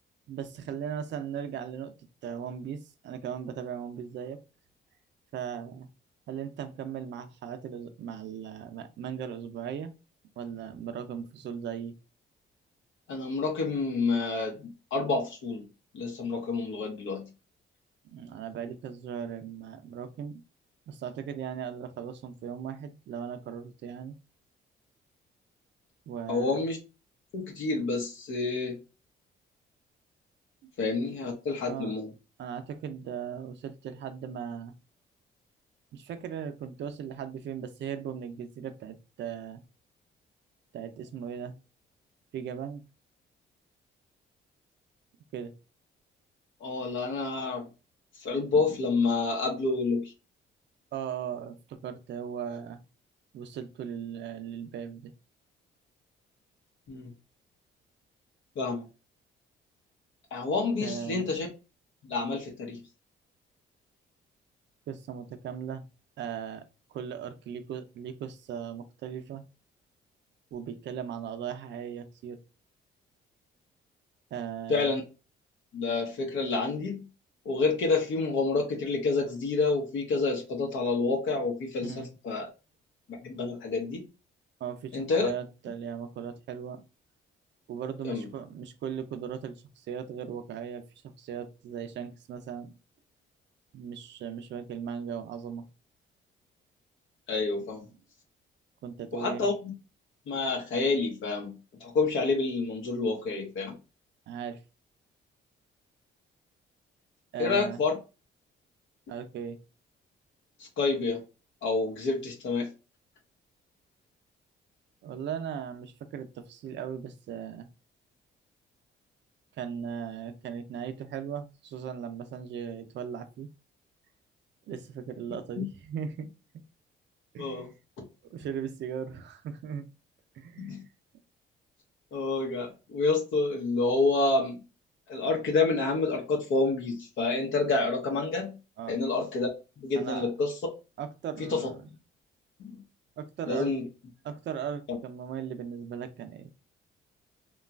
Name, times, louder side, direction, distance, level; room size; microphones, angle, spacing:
voice 1, 0.3-1.9 2.2-4.4 5.3-5.9 6.3-9.9 10.4-12.0 18.1-20.4 20.9-24.1 26.1-26.6 31.7-31.9 32.4-34.7 35.9-39.6 40.7-41.6 42.3-42.8 45.3-45.5 50.9-52.8 53.3-55.1 60.8-61.2 64.9-65.8 66.2-66.6 66.9-69.4 70.5-72.4 74.3-74.9 81.8-82.1 84.6-86.8 87.7-90.9 91.2-92.7 93.7-95.7 98.8-99.4 104.3-104.6 107.3-107.8 109.1-109.6 115.0-117.7 119.6-123.5 124.7-126.3 127.3-127.7 128.3-129.8 130.3-130.8 138.8-139.0 139.9-140.3 141.0-141.8 143.2-143.7 144.2-146.5, right 8 dB, 65° right, 0.5 m, -38 dB
voice 2, 13.1-15.6 15.9-17.2 26.3-26.8 27.3-28.8 30.8-32.1 46.6-47.7 48.2-50.1 56.9-57.1 58.6-58.9 60.3-61.5 62.0-62.8 74.7-75.0 75.7-77.0 77.4-82.5 83.1-84.0 84.9-85.3 88.0-88.3 97.3-97.8 99.1-99.7 100.3-103.8 107.4-108.0 110.6-111.2 111.6-112.7 125.6-125.7 127.4-127.7 130.6-130.8 132.1-134.6 135.1-138.6 138.9-139.5 139.8-140.5 141.5-141.7 142.6-142.8 143.5-143.8 144.9-145.0, left 3 dB, 75° left, 0.8 m, -28 dB
3.0 x 2.3 x 2.3 m
cardioid pair, 90°, 20 cm